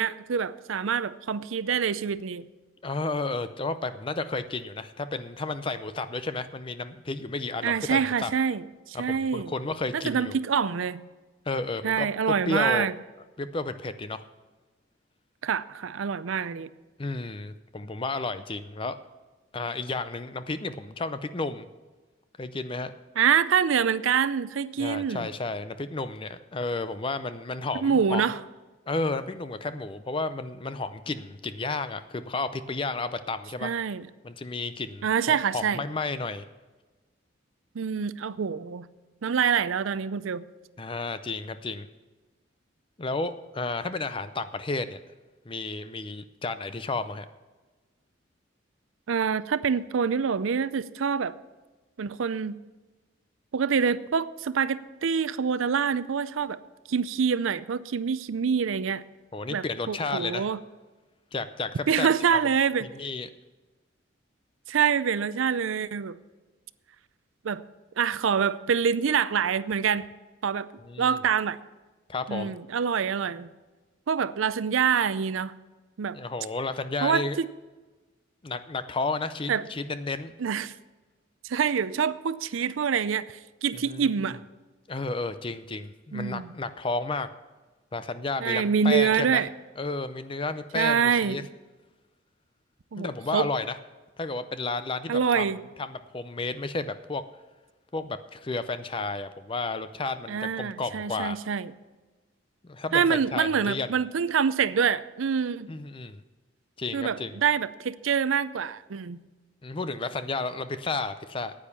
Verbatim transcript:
คือแบบสามารถแบบคอมพีตได้เลยชีวิตนี้เออเออเออจะว่าไปผมน่าจะเคยกินอยู่นะถ้าเป็นถ้ามันใส่หมูสับด้วยใช่ไหมมันมีน้ำพริกอยู่ไม่กี่อันหรอกที่อ่าใช่ใส่หมูสับค่ะใช่อ่ะใช่ผมคุ้นๆว่าเคยน่ากินอยู่จะน้ำพริกอ่องเลยเออเออมันใช่ก็อร่อยเปรี้ยวมากๆเปรี้ยวๆเผ็ดๆดีเนาะค่ะค่ะอร่อยมากอันนี้อืมผมผมว่าอร่อยจริงแล้วอ่าอีกอย่างหนึ่งน้ำพริกเนี่ยผมชอบน้ำพริกหนุ่มเคยกินไหมฮะอ่าภาคเหนือเหมือนกันเคยกิอ่านใช่ใช่น้ำพริกหนุ่มเนี่ยเออผมว่ามันมันหอมหมูหอมเนาะเออน้ำพริกหนุ่มกับแคบหมูเพราะว่ามันมันหอมกลิ่นกลิ่นย่างอ่ะคือเขาเอาพริกไปย่างแล้วเอาไปตำใช่ใช่ปะมันจะมีกลิ่นอ่าหอมหอมใช่ค่ะใช่ไหม้ๆหน่อย อืมโอ้โหน้ำลายไหลแล้วตอนนี้คุณฟิลอ่าจริงครับจริงแล้วอ่าถ้าเป็นอาหารต่างประเทศเนี่ยมีมีจานไหนที่ชอบมั้งฮะอ่าถ้าเป็นโทนยุโรปนี่น่าจะชอบแบบเหมือนคนปกติเลยพวกสปาเกตตี้คาโบนาร่านี่เพราะว่าชอบแบบครีมครีมหน่อยพวกครีมมี่ครีมมี่อะไรเงี้ยโหนี่แบบเปลี่ยนรสชาโอ้โหติเลยนะจากจากแเปลี่ยนซ่บๆเนี่ยมาเป็นรสชาติเลยเป็นมีมี่ใช่เปลี่ยนรสชาติเลยแบบแบบอ่ะขอแบบเป็นลิ้นที่หลากหลายเหมือนกันขอแบบอืลอมกตามหน่อยครับผมอืมอร่อยอร่อยพวกแบบลาซานญ่าอย่างงี้เนาะแบบโอ้โหลาซานญ่านี่เพราะว่าที่หนักหนักท้องอะนะชีสแบบ ชีสเน้น นะใช่อยู่ชอบพวกชีสพวกอะไรเงี้ยกินๆอืที่อิ่มมอ่ะเออเออจริงจริงอืมันหนักหนักมท้องมากลาซานญ่าใช่มีทั้งแป้มีเนื้งใช่ไหมอด้วยเออมีเนื้อมีใชแป้งมีชีส่โอ้โหแต่ผมครบว่าอร่อยนะถ้าเกิดว่าเป็นร้านร้านที่แบบทอร่อยำทำแบบโฮมเมดไม่ใช่แบบพวกพวกแบบเครือแฟรนไชส์อ่ะผมว่ารสชาติมันอ่าจะกลมกล่อมใช่กว่าใช่ใช่ถ้าเป็นแฟรใช่มันนไชส์มันเหมือนแบบมันเลี่ยนมันเพิ่งทำเสร็จด้วยอืมอืมอืมจริงคือแบบครับจริงได้แบบเท็กเจอร์มากกว่าอืมอืมพูดถึงลาซานญ่าแล้วแล้วพิซซ่าพิซซ่า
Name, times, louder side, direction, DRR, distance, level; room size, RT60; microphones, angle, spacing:
voice 1, 0.0-2.5 7.6-9.5 9.9-11.0 11.8-12.9 15.4-16.7 23.2-25.3 27.8-28.4 33.6-34.1 35.0-35.8 37.7-38.9 39.2-40.4 49.1-51.3 52.0-52.6 53.5-56.6 56.9-59.0 59.5-60.6 61.9-62.9 64.7-66.2 67.4-67.6 68.0-70.1 70.4-70.7 71.0-71.6 72.3-73.5 74.1-75.5 76.0-76.2 77.0-77.5 79.5-79.6 80.4-80.7 81.4-84.4 86.1-86.5 88.4-89.5 90.7-91.4 92.9-93.5 95.1-95.6 100.3-101.7 102.9-105.7 106.9-109.2, right 6 dB, 80° right, 16 dB, 0.5 m, -26 dB
voice 2, 2.8-8.3 8.9-10.4 11.5-12.9 13.4-14.3 17.0-19.0 19.5-21.7 22.4-23.0 24.8-28.2 28.9-33.7 34.2-36.4 40.8-41.9 43.0-45.0 45.5-47.3 59.3-60.5 61.3-62.4 62.9-63.3 70.8-71.2 72.1-72.5 76.1-77.4 78.4-80.3 83.7-84.3 84.9-87.3 87.9-89.4 89.8-91.4 93.0-93.8 94.2-95.4 95.8-97.2 97.9-101.4 102.6-103.9 105.7-106.2 106.8-107.4 109.6-111.5, left 3 dB, 25° left, 12 dB, 0.5 m, -32 dB
9.8 x 9.2 x 6.9 m, 1.2 s
head